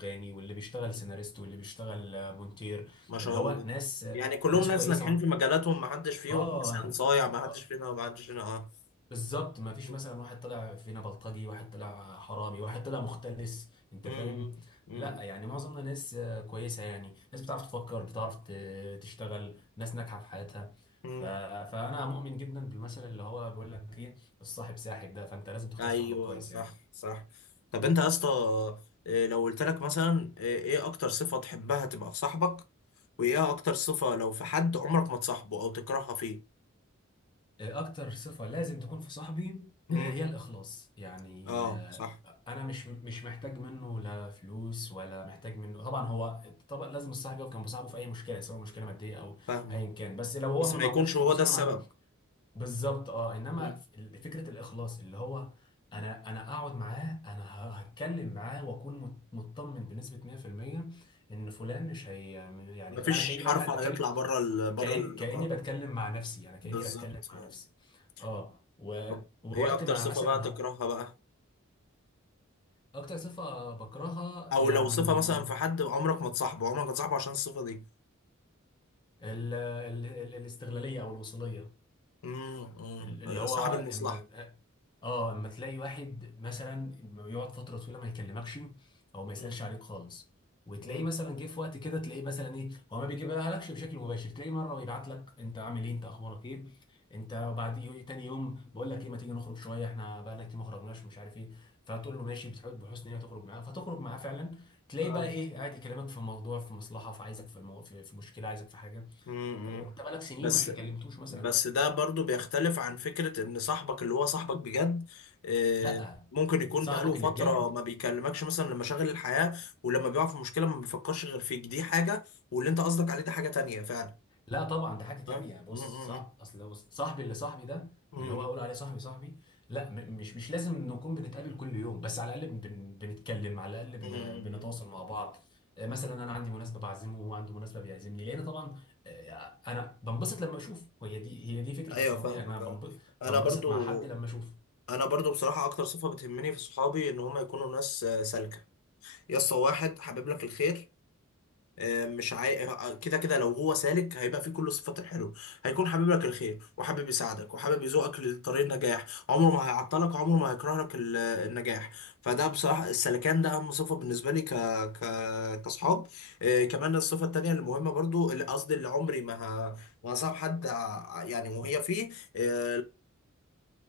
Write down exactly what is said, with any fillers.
نجاني واللي بيشتغل سيناريست واللي بيشتغل آه، مونتير، ما اللي شاء هو الله. ناس آه، يعني كلهم ناس ناس ناجحين في كويسه. مجالاتهم، ما حدش فيهم مثلا اه صايع، ما حدش فينا ما حدش فينا اه بالظبط، ما فيش مثلا واحد طلع فينا بلطجي، واحد طلع حرامي، واحد طلع مختلس، انت فاهم. امم لا امم يعني معظمنا ناس آه، كويسة، يعني ناس بتعرف تفكر، بتعرف ت- تشتغل، ناس ناجحة في حياتها. ف... امم فأنا مؤمن جدا بالمثل اللي هو بيقول لك ايه، الصاحب ساحب ده، فأنت لازم تختار صاحبك ايوه كويس يعني. صح صح. طب انت يا اسطى، إيه لو قلت لك مثلا ايه إيه اكتر صفة تحبها تبقى في صاحبك، وايه اكتر صفة لو في حد عمرك ما تصاحبه او تكرهها فيه؟ آه، اكتر صفة لازم تكون في صاحبي آه، هي امم الاخلاص يعني. اه آه، صح. انا مش مش محتاج منه لا فلوس ولا محتاج منه، طبعا هو طبعا لازم الصاحب يقف جنب صاحبه في اي مشكله، سواء مشكله ماديه او فاهمك. ايا كان، بس لو هو بس ما ما معهوش يكونش هو فلوس ده انا ما عندي. السبب. بالظبط اه، انما مم. ف- فكره الاخلاص اللي هو انا انا اقعد معاه، انا ه- هتكلم معاه واكون مت- مطمن بنسبه مية في المية ان فلان مش هي، يعني انا مفيش كاني حرف بقى كاني هيطلع بره ال... بره كأن كأني اللقاء. بتكلم مع نفسي، يعني كأني بتكلم بالظبط مع اه. نفسي. اه و... طب ايه ووقت اكتر ما صفة بقى مثلا ه- تكرهها بقى؟ اكتر صفة بكرهها او لو صفة مثلا في يعني حد عمرك ما تصاحبه، عمرك ما تصاحبه عشان الصفة دي. ال... ال... ال... الاستغلالية او الوصولية. ال- اللي امم هو صاحب اما المصلحة. اه اما تلاقي واحد مثلا يقعد فترة طويلة ما يكلمكش او ما يسألش عليك خالص، وتلاقيه امم مثلا جه في وقت كده، تلاقيه مثلا ايه، هو ما بيجيبها لكش بشكل مباشر، تلاقيه مره ويبعت لك انت عامل ايه، انت اخبارك ايه، انت بعد يو- تاني يوم بقول لك ايه، ما تيجي نخرج شويه، احنا بقالنا كتير ما خرجناش مش عارف ايه، فتقول له ماشي، بتحب بحسن نيه تخرج معاه، فتخرج معاه فعلا، تلاقيه بقى اه ايه قاعد يكلمك في موضوع، في مصلحه، في عايزك في المو... في في مشكله، عايزك في حاجه، انت فاهم، امم وانت بقالك سنين ما بس كلمتوش مثلا. بس ده برضو بيختلف عن فكرة ان صاحبك اللي هو صاحبك بجد، آه، لا، ممكن يكون بقاله صاحبك اللي فترة بجد ما بيكلمكش مثلا لما شغل الحياة، ولما بيقع في مشكلة ما بيفكرش غير فيك، دي حاجة، واللي انت قصدك عليه ده حاجة تانية فعلا. لا طبعا ده حاجه اه تانية. بص امم صح، اصل بص صاحبي اللي صاحبي ده، اللي هو امم هقول عليه صاحبي صاحبي، لا م- مش مش لازم نكون بنتقابل كل يوم، بس على الاقل بن بنتكلم، على الاقل بن امم بنتواصل مع بعض. آه، مثلا انا عندي مناسبه بعزمه وهو عنده مناسبه بيعزمني، لان طبعا آه، انا بنبسط لما اشوفه، وهي دي هي دي فكره ايوه الصحوبيه، يعني انا فاهمك اه. بنب- انا بنبسط مع حد برضو لما اشوفه. انا برضو بصراحة اكتر صفة بتهمني في صحابي ان هم يكونوا ناس آه، سالكة. يسطا واحد حابب لك الخير، آه، مش عاي... آه، كده كده لو هو سالك هيبقى فيه كل الصفات الحلوه، هيكون حابب لك الخير وحابب يساعدك وحابب يزوقك لطريق النجاح، عمره ما هيعطلك، عمره ما هيكره لك ال- النجاح. فده بصراحه السلكان ده اهم صفه بالنسبه لي ك ك كصحاب. آه، كمان الصفه التانيه المهمه برضو، اللي قصدي اللي عمري ما ه... ما هصاحب حد ع- يعني وهي فيه، آه،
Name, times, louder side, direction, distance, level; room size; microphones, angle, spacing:
voice 1, 0.0-5.2 6.3-7.0 7.4-7.6 9.1-20.8 21.2-26.7 37.6-51.8 52.5-55.6 55.9-64.1 64.8-70.6 72.9-75.6 79.2-81.7 83.0-84.5 85.0-88.9 89.1-90.2 90.7-96.8 97.1-109.3 109.6-111.6 115.8-116.3 116.8-117.7 124.5-135.4 135.8-144.6, left 2 dB, 20° left, 0.5 m, -39 dB
voice 2, 3.1-3.5 4.1-6.5 6.7-8.7 14.0-14.5 14.9-15.2 21.0-21.3 25.8-26.7 27.0-27.2 27.7-28.8 29.1-32.6 33.2-36.4 39.9-40.1 41.5-42.2 49.5-49.8 50.8-51.8 53.6-53.7 55.9-56.0 62.9-65.5 66.6-67.1 67.4-67.5 69.1-69.2 69.5-71.1 74.5-77.8 82.2-84.1 89.4-89.5 90.8-91.0 105.1-105.2 109.3-109.9 110.4-110.9 111.3-116.0 116.3-122.2 122.5-124.1 125.3-125.4 125.7-126.3 128.1-128.5 134.0-134.7 141.9-142.7 143.2-144.1 144.9-148.6 149.0-150.8 151.8-172.8, left 5 dB, 85° left, 0.4 m, -30 dB
2.2 x 2.1 x 3.2 m
head